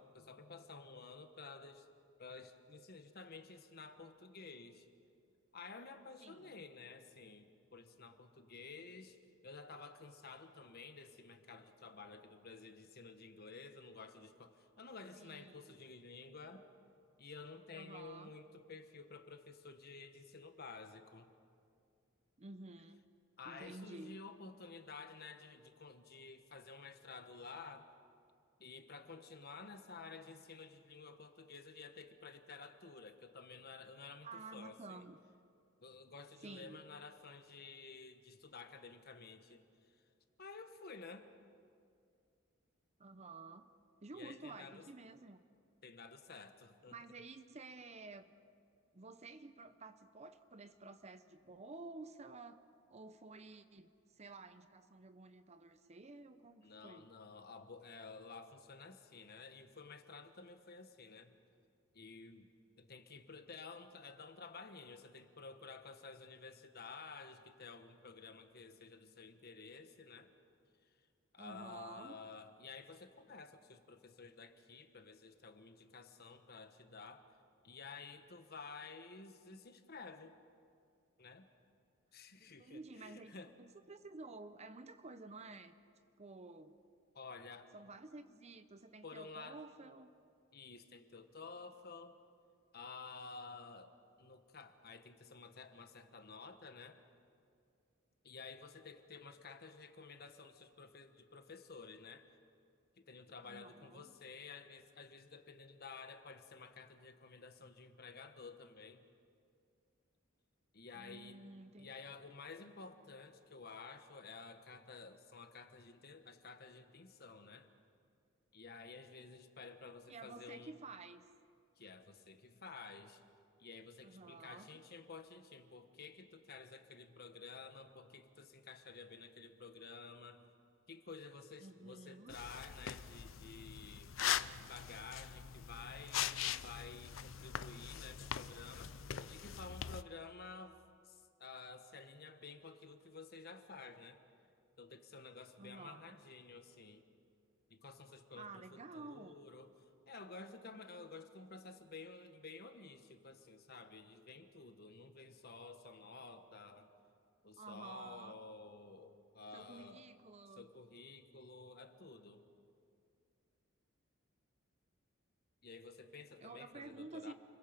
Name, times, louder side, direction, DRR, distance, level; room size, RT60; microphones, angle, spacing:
voice 1, 0.0-1.9 2.2-4.9 5.5-9.2 9.4-16.6 17.2-21.3 23.4-27.9 28.6-35.0 35.8-39.6 40.4-41.3 44.1-44.9 45.8-47.0 56.6-61.4 61.9-62.5 62.8-70.3 71.3-77.3 77.6-80.3 81.2-81.5 82.1-83.5 87.1-87.7 89.0-89.6 90.5-92.2 92.7-97.0 98.2-102.3 103.0-109.0 110.7-111.4 111.8-117.7 118.5-120.7 121.8-123.2 123.6-130.5 130.9-134.1 134.5-144.2 144.8-147.0 147.7-149.7 150.1-156.9 157.4-160.0 160.5-162.4 165.6-167.3, left 4 dB, 50° left, 8 dB, 1.3 m, -52 dB
voice 2, 6.2-6.5 15.1-15.8 17.7-18.3 22.4-23.0 23.4-24.2 34.2-35.2 36.4-36.8 43.0-43.7 44.0-45.4 46.9-48.3 48.9-52.6 52.9-57.1 71.4-72.2 82.4-85.8 86.2-86.8 87.7-90.1 103.4-104.1 110.9-111.9 120.1-121.2 124.0-124.7 131.6-132.4 145.6-146.2 148.3-149.3 157.6-158.4 159.5-160.7 166.4-167.3, right 3 dB, 35° right, 11 dB, 0.8 m, -52 dB
sound 1, 132.3-140.0, left 10 dB, 70° left, 0.5 m, -42 dB
29.5 x 22.5 x 5.2 m, 2.3 s
head